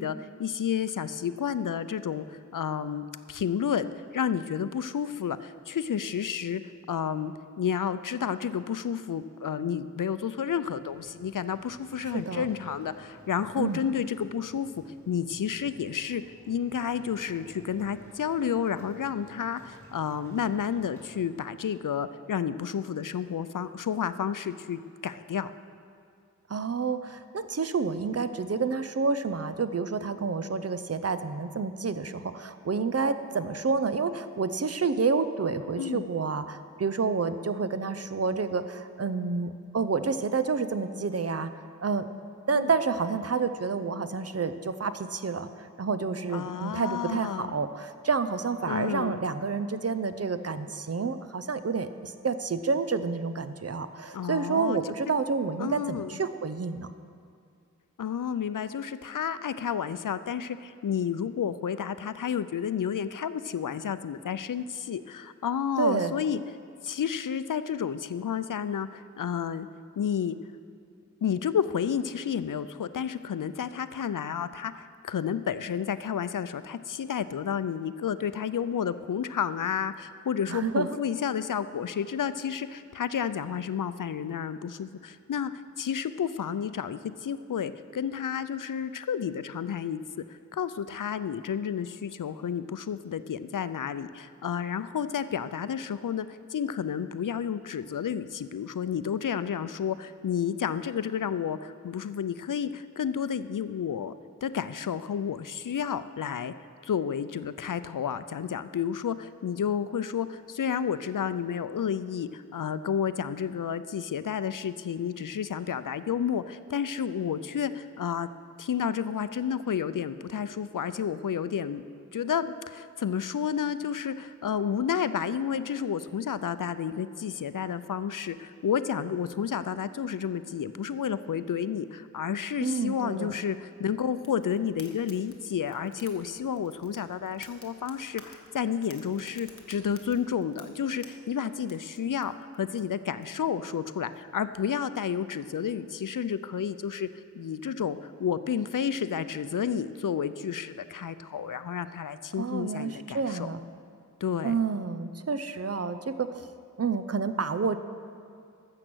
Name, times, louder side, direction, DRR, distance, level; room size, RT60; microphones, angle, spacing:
voice 1, 0.0-6.6 6.9-25.5 35.8-36.1 42.5-42.7 46.3-47.5 48.7-49.2 54.1-54.8 55.6-56.2 58.0-66.4 66.8-69.7 70.0-70.4 71.2-90.0 90.3-104.1 104.4-106.5 106.8-118.3 118.6-121.8 122.1-147.1 147.3-153.5 154.2-154.5, left 8 dB, 85° left, 13 dB, 0.5 m, -31 dB
Waves surf, 10.9-21.1, equal, 10° left, 2.8 m, -54 dB
voice 2, 12.1-12.5 13.6-13.8 26.5-41.5 41.8-42.1 42.5-56.9 65.8-66.1 80.5-80.9 132.6-133.3 152.4-153.6 154.4-156.5 156.8-157.8, right 5 dB, 50° right, 11 dB, 0.6 m, -29 dB
Fire, 134.2-143.2, left 2 dB, 45° left, 1.4 m, -53 dB
13.0 x 7.8 x 6.2 m, 2.3 s
wide cardioid pair, 50°, 31 cm